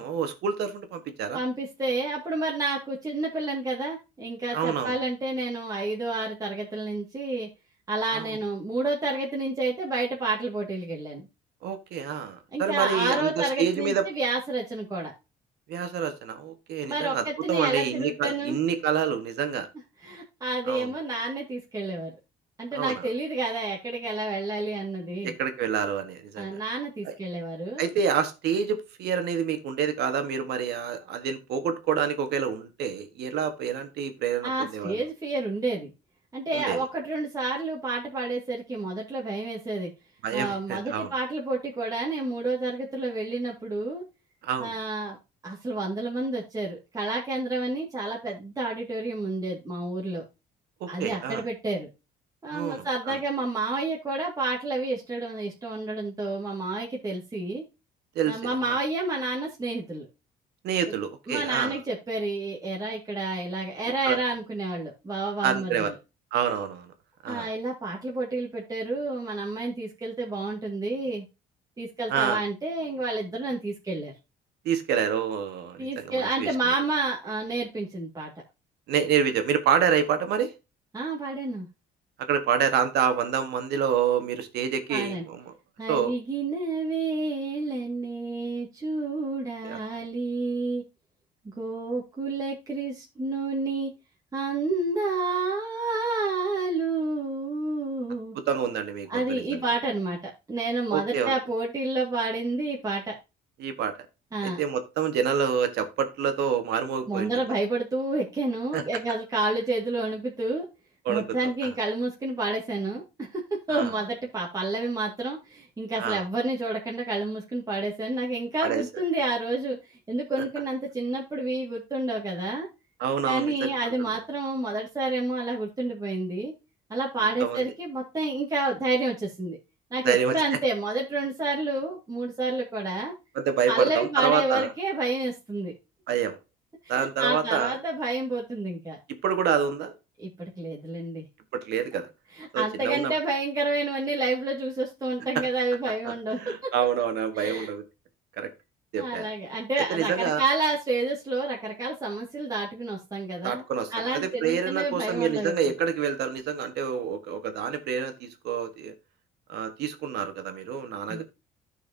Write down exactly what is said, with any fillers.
ఓహ్! School తరఫు నుండి పంపించారా? పంపిస్తే అప్పుడు మరి నాకు చిన్న పిల్లని కదా! ఇంకా అవునవును. చెప్పాలంటే నేను ఐదు, ఆరు తరగతుల నుంచి అలా నేను అవును. మూడో తరగతి నుంచయితే బయట పాటల పోటీలకెళ్ళాను. ఓకే. ఆ! సరే ఇంకా మరి ఆరో అంత తరగతి స్టేజ్ మీద నుంచి వ్యాస రచన కూడా. వ్యాస రచన. ఓకే. నిజంగా మరొక్కతిని అద్భుతం అండి. ఎలా ఇన్ని క తిరుగుతాను? ఇన్ని కళలు నిజంగా. అవును. అదేమో నాన్నే తీసుకెళ్ళేవారు. అంటే నాకు అవునా? తెలీదు గదా! ఎక్కడికెలా వెళ్ళాలి అన్నది. ఎక్కడికి వెళ్లారు అని ఆ! నిజంగా. నాన్న అయ్ తీసుకెళ్ళేవారు. అయితే ఆ స్టేజ్ ఫియర్ అనేది మీకు ఉండేది కాదా? మీరు మరి ఆహ్, అది పోగొట్టుకోవడానికి ఒకవేళ ఉంటే ఎలా ఎలాంటి ప్రేరణ ఆ పొందేవాళ్ళు? స్టేజ్ ఫియర్ ఉండేది. అంటే ఉండేది. ఒకటి, రెండు సార్లు పాట పాడేసరికి మొదట్లో భయమేసేది. భయమే. ఆహ్, మొదటి అవును. పాటల పోటీ కూడా నేను మూడో తరగతిలో వెళ్ళినప్పుడు అవును. ఆహ్, అసలు వందల మందొచ్చారు. కళాకేంద్రం అని చాలా పెద్ద ఆడిటోరియం ఉండేది మా ఊర్లో. ఓకే. అది ఆ! అక్కడ పెట్టారు. ఆహ్, హ్మ్. ఆ! సరదాగా మా మావయ్యకి కూడా పాటలవి ఇష్టడం ఇష్టం ఉండడంతో మా మావయ్యకి తెలిసి ఆహ్, తెలిసి. మా ఆ! మావయ్య, మా నాన్న స్నేహితులు. స్నేహితులు. ఓకే. మా ఆ! నాన్నకి చెప్పారు. "ఎ ఎరా ఇక్కడ ఇలాగ" ఎరా ఇక్కడ ఎరా అనుకునేవాళ్ళు బావ, అనుకునేవారు. బావమరుదులు. అవునవునవును. ఆ! ఆ! ఇలా పాటల పోటీలు పెట్టారు. మన అమ్మాయిని తీసుకెళ్తే బావుంటుంది. తీసుకెళ్తావా? ఆ! అంటే ఇంక వాళ్ళిద్దరూ నన్ను తీసుకెళ్లారు. తీసుకెళ్లారు. ఓహ్! నిజంగా తీసుకె మంచి అంటే మా విషయం ఇది. అమ్మ ఆహ్, నేర్పించింది పాట. నే నేర్పించారు. మీరు పాడారా ఈ పాట మరి? ఆ! పాడాను. అక్కడ పాడారా? అంత ఆ వంద మందిలో మీరు స్టేజ్ ఎక్కి పాడాను. హ్మ్. సో అలిగిన వేళనే యాహ్! చూడాలి గోకుల కృష్ణుని అందాలు. అద్భుతంగా ఉందండి మీ గొంతు అది ఈ నిజంగా. పాటనమాట. నేను ఓకే. మొదట ఓకే. పోటీల్లో పాడింది ఈ పాట. ఈ పాట. ఆ! అయితే మొత్తం జనాలు చప్పట్లతో ముందర మారుమోగిపోయుంటుంది. భయపడుతూ ఎక్కాను. ఇక అసలు కాళ్ళు, చేతులు వణుకుతూ వణుకుతూ. మొత్తానికి ఆ! కళ్ళు మూసుకొని పాడేశాను. ఆ! మొదటి ప పల్లవి మాత్రం ఇంకసలు ఆ! ఎవ్వరిని చూడకుండా కళ్ళు మూసుకొని పాడేశాను. నాకింకా పాడేశారు. గుర్తుంది ఆ రోజు. ఎందుకు కొన్ని కొన్ని అంత చిన్నప్పుడివి గుర్తుండవు కదా! అవునవును. కానీ నిజంగా అది గుర్తుండదు. మాత్రం మొదటిసారేమో అలా గుర్తుండిపోయింది. అలా అంతమంది పాడేసరికి మొత్తం ఇంకా ధైర్యం వచ్చేసింది. ధైర్యం నాకెప్పుడు వచ్చి అంతే మొదటి రెండు సార్లు, మూడు సార్లు కూడా కొద్దిగా భయపడతాం. పల్లవి పాడే తర్వాత వరకే భయమేస్తుంది. భయం. దాని ఆ తర్వాత తర్వాత భయం పోతుందింక. ఇప్పుడు కూడా అదుందా? ఇప్పటికి లేదులెండి. ఇప్పటి లేదు కదా! సో అంతకంటే చిన్నగున్నప్పుడు భయంకరమైనవన్నీ లైఫ్‌లో చూసొస్తూ ఉంటాం గదా! అవి భయముండవు. అవునవును. భయం ఉండదు. కరెక్ట్ చెప్పారు. అలాగే. అంటే అయితే నిజంగా రకరకాల స్టేజెస్‌లో రకరకాల సమస్యలు దాటుకొనొస్తాం గదా! దాటుకొనొస్తాం. అయితే అలాంటి చిన్న ప్రేరణ చిన్నవి కోసం భయం మీరు నిజంగా ఉండవిప్పుడు. ఎక్కడికి వెళ్తారు? నిజంగా అంటే ఒక ఒక దాని ప్రేరణ తీసుకో తి ఆహ్, తీసుకున్నారు కదా మీరు నాన్న హ్మ్.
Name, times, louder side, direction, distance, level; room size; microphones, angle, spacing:
voice 1, 0.0-1.4 4.5-4.9 8.1-8.4 11.6-14.0 15.7-19.7 20.7-20.9 22.7-23.0 25.2-26.6 27.0-27.1 27.8-35.0 36.5-36.8 40.2-41.1 44.4-44.7 50.8-51.4 52.5-53.2 58.1-58.4 60.6-61.8 64.0-64.2 65.4-65.9 66.3-66.9 67.2-67.5 72.1-72.4 74.6-76.5 78.9-80.5 82.3-85.5 85.9-86.1 89.6-89.8 98.3-99.6 100.9-101.3 103.6-103.9 104.4-107.3 108.7-108.8 111.0-111.2 111.6-111.7 113.7-113.9 116.0-116.2 118.6-118.8 123.0-123.7 127.4-127.6 130.0-130.4 133.3-134.7 136.1-136.4 136.9-137.7 139.1-139.9 141.5-142.1 142.5-143.1 145.3-145.4 146.0-147.8 148.4-148.5 148.9-149.3 149.8-150.4 153.4-158.9 159.5-161.2, right 7 dB, 75° right, 1.5 m, -27 dB
voice 2, 1.3-7.5 7.9-11.3 12.5-15.1 16.9-18.6 20.0-22.1 22.6-25.3 26.4-27.9 34.4-35.9 36.3-39.9 40.3-44.1 44.6-45.2 45.4-50.2 50.9-51.9 52.4-57.6 58.3-60.1 61.3-65.9 67.3-71.2 71.8-74.1 75.8-78.3 80.9-81.7 84.9-85.2 85.8-90.8 91.4-93.9 94.3-98.4 99.1-103.1 104.3-104.6 107.1-110.7 111.1-119.8 120.1-122.7 123.2-126.5 126.9-129.6 129.9-133.1 133.7-135.7 136.8-139.0 140.2-141.2 142.4-146.7 147.4-147.7 149.0-153.6 153.9-155.8 161.1-161.2, right 3 dB, 20° right, 2.0 m, -29 dB
14.0 x 4.7 x 2.7 m
cardioid pair, 110°, 17 cm